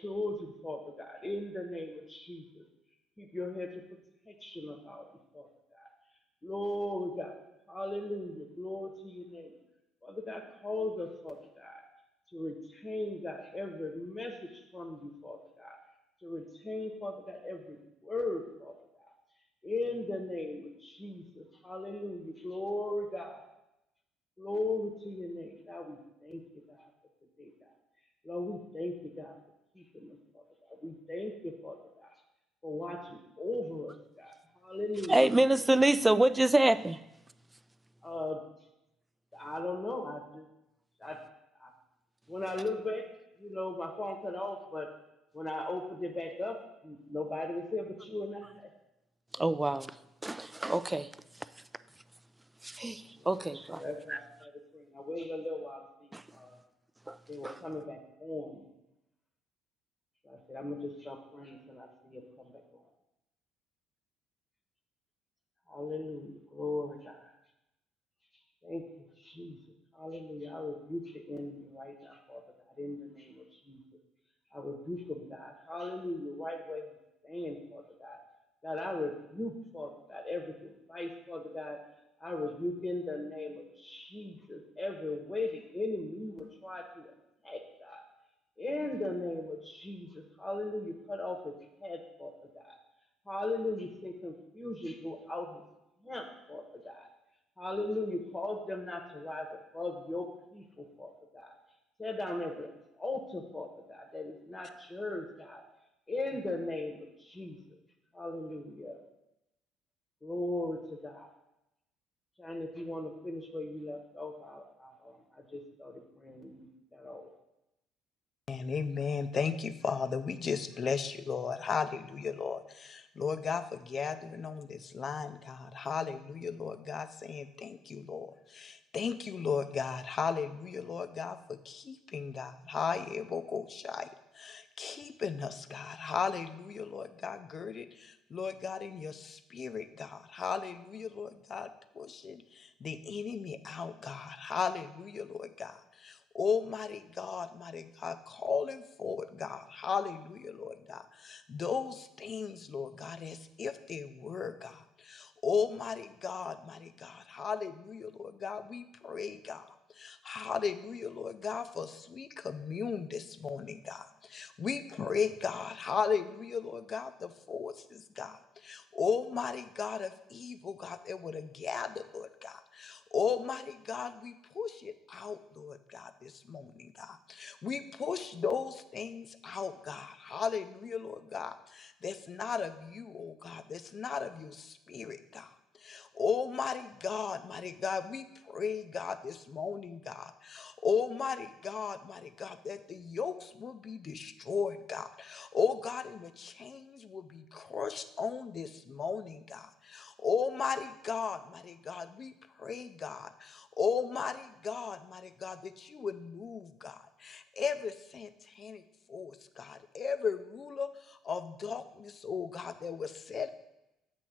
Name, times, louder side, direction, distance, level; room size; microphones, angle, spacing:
voice 1, 0.0-2.6 3.2-3.8 4.2-5.9 6.4-7.4 7.7-9.6 10.0-11.8 12.3-15.8 16.2-19.1 19.6-23.5 24.4-26.9 27.4-27.7 28.2-29.4 29.7-32.1 32.6-35.4 38.0-38.4 39.3-40.5 41.0-41.2 41.6-41.7 42.3-43.1 43.4-44.9 45.3-48.7 53.8-56.6 57.3-58.6 60.2-62.8 65.7-67.3 68.6-68.9 69.2-69.6 69.9-73.8 74.5-76.9 77.2-78.2 78.6-81.8 82.2-87.1 87.4-88.0 88.6-92.8 93.3-95.6 96.0-97.1 97.6-101.6 102.0-102.7 103.0-105.6 106.1-107.6 108.1-109.0 110.2-111.3 112.4-117.3, left 2 dB, 20° left, 1.0 m, -39 dB
voice 2, 35.1-37.0 49.3-51.6 52.6-53.8 54.1-54.2 56.1-56.3 57.1-57.6, right 1 dB, 15° right, 0.3 m, -28 dB
voice 3, 118.5-134.1 134.4-141.7 142.0-145.7 146.0-159.6 160.0-164.0 164.3-168.4 168.6-185.5 185.8-202.3 202.6-208.3 208.6-208.8 209.1-210.9 211.2-213.5, left 6 dB, 45° left, 0.5 m, -36 dB
7.9 x 3.0 x 6.2 m
hypercardioid pair, 55°, 0 cm